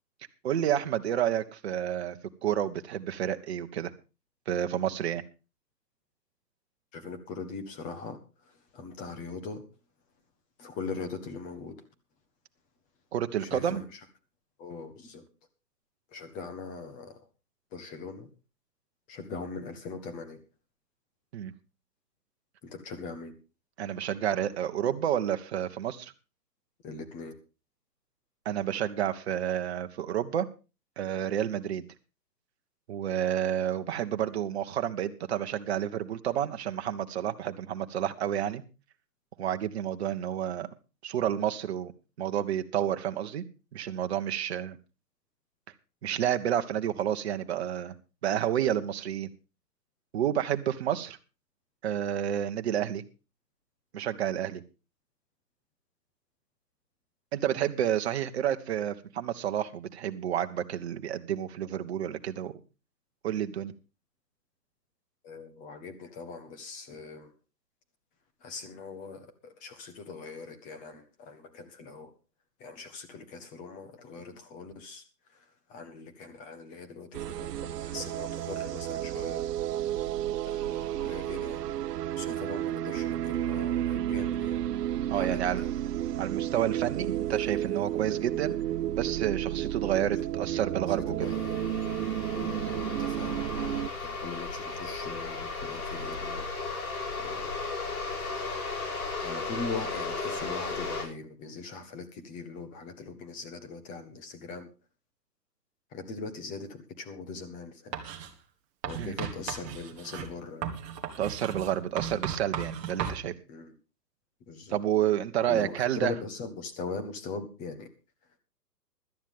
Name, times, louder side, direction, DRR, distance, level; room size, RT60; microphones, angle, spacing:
voice 1, 0.4-2.2 2.4-3.9 4.5-5.2 13.1-13.8 21.3-21.5 23.8-26.1 28.4-30.5 31.0-31.8 32.9-38.6 39.4-40.7 41.0-41.9 42.2-43.4 43.7-44.8 46.0-47.9 48.2-49.3 50.1-51.2 51.8-53.0 53.9-54.6 57.3-62.5 63.2-63.7 85.1-85.6 86.2-88.5 89.0-91.3 109.0-109.1 111.2-113.3 114.7-116.1, right 10 dB, 40° right, 8 dB, 1.3 m, -30 dB
voice 2, 6.9-8.2 8.4-9.6 10.6-11.8 13.4-14.0 14.6-15.2 16.1-17.3 17.7-18.3 19.1-20.4 22.6-23.4 26.8-27.4 65.2-67.3 68.4-72.1 72.6-75.0 75.3-79.5 80.4-81.7 82.2-84.6 85.1-85.7 91.1-91.6 92.3-93.4 94.0-96.4 97.2-97.6 99.2-104.7 105.9-108.0 108.9-110.7 113.5-113.7 114.5-114.8 115.5-117.9, left 4 dB, 15° left, 8 dB, 1.5 m, -41 dB
sound 1, 77.1-93.9, right 12 dB, 75° right, 0.6 m, -32 dB
kettle G monaural kitchen, 91.2-101.0, left 3 dB, 60° left, 5.2 m, -35 dB
Writing, 107.9-108.3 108.8-113.2, right 8 dB, 15° right, 1.2 m, -36 dB
17.0 x 12.0 x 3.7 m, 0.32 s
hypercardioid pair, 145°, 48 cm